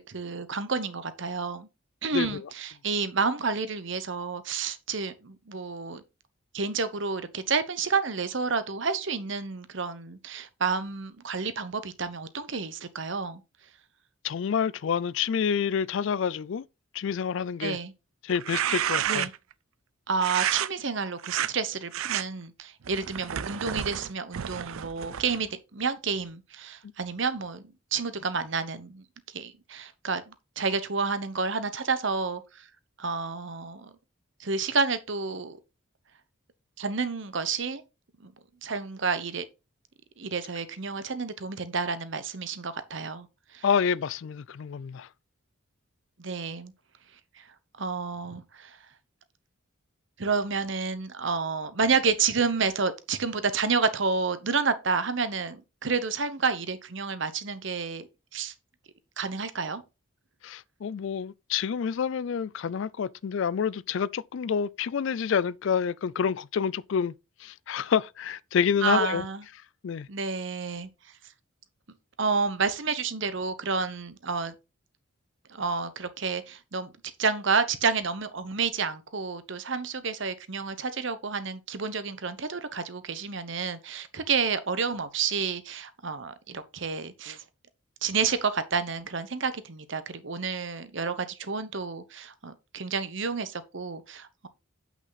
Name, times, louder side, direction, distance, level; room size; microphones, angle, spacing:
voice 1, 0.0-1.7 2.0-6.0 6.5-13.4 17.6-17.9 19.1-19.3 20.1-29.0 29.3-32.7 33.0-33.9 34.4-35.6 36.8-37.8 38.2-38.3 38.6-39.4 40.2-43.3 43.5-43.6 46.2-46.7 47.4-47.5 47.8-48.8 50.2-58.5 59.2-59.8 68.8-69.4 70.1-70.9 72.2-74.5 75.5-76.9 77.2-87.4 88.0-94.5, right 5 dB, 60° right, 1.0 m, -30 dB
voice 2, 2.1-2.5 14.2-16.6 16.9-17.8 18.2-19.3 43.6-45.1 60.4-67.1 67.4-69.2 69.8-70.1, left 7 dB, 65° left, 0.3 m, -28 dB
sound 1, 18.3-19.5 20.2-20.7 21.2-21.5 21.9-22.2 22.8-25.4, right 10 dB, 80° right, 0.5 m, -30 dB
8.2 x 5.8 x 4.0 m
head